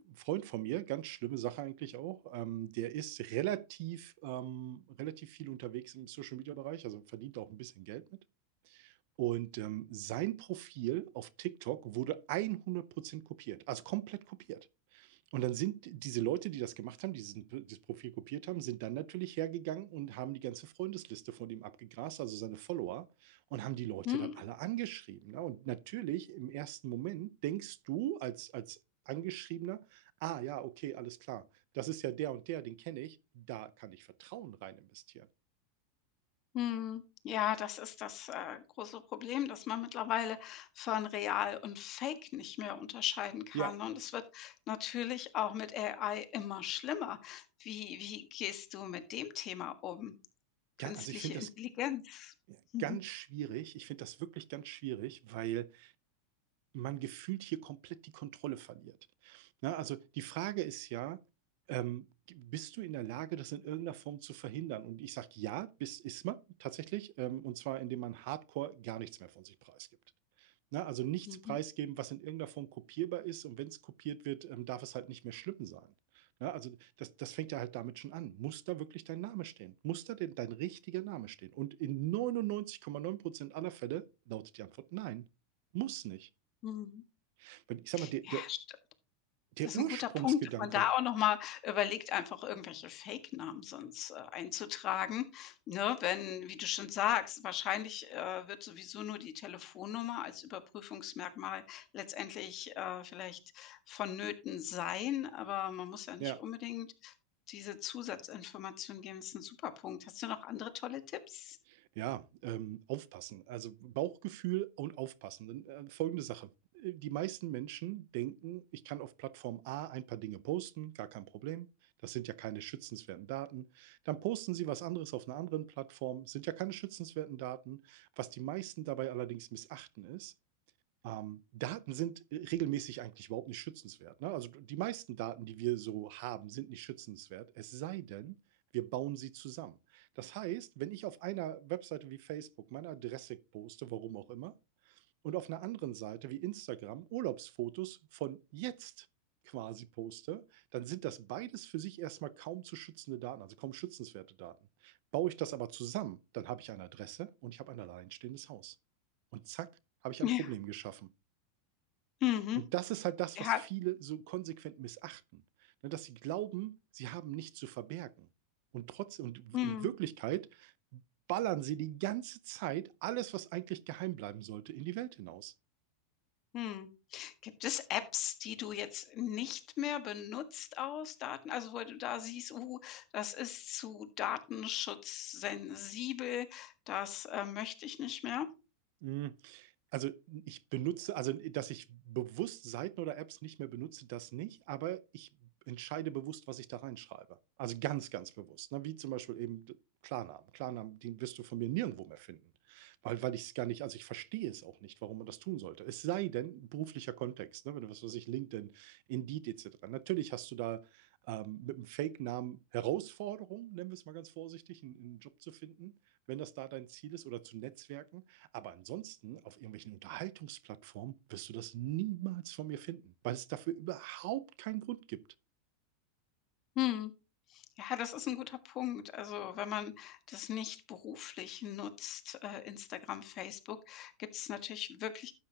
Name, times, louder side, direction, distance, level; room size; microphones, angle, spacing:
voice 1, 0.1-8.2 8.7-14.7 14.9-28.8 29.1-31.5 31.7-35.3 43.5-43.8 50.8-51.5 52.5-55.9 56.7-59.0 59.2-61.2 61.7-69.9 70.4-85.3 85.7-86.3 87.4-88.5 89.6-90.8 106.2-106.4 111.7-121.7 122.0-130.3 131.0-138.4 138.7-144.6 145.2-149.1 149.5-154.6 154.8-158.8 159.3-159.7 160.0-161.1 162.6-165.4 165.8-168.3 168.7-171.0 171.3-175.5 189.0-195.3 195.7-199.8 200.0-202.4 202.7-215.9 216.3-225.2, right 15 dB, 60° right, 0.6 m, -39 dB
voice 2, 24.0-24.4 36.5-50.1 50.8-52.3 52.7-53.0 71.3-71.6 86.6-87.0 88.0-88.6 89.6-107.1 107.5-111.6 160.2-160.5 162.2-162.6 163.4-163.6 169.5-169.9 176.5-188.5 226.7-227.1 227.5-235.4, left 12 dB, 40° left, 1.4 m, -37 dB
12.0 x 8.1 x 2.8 m
supercardioid pair, 135°, 0 cm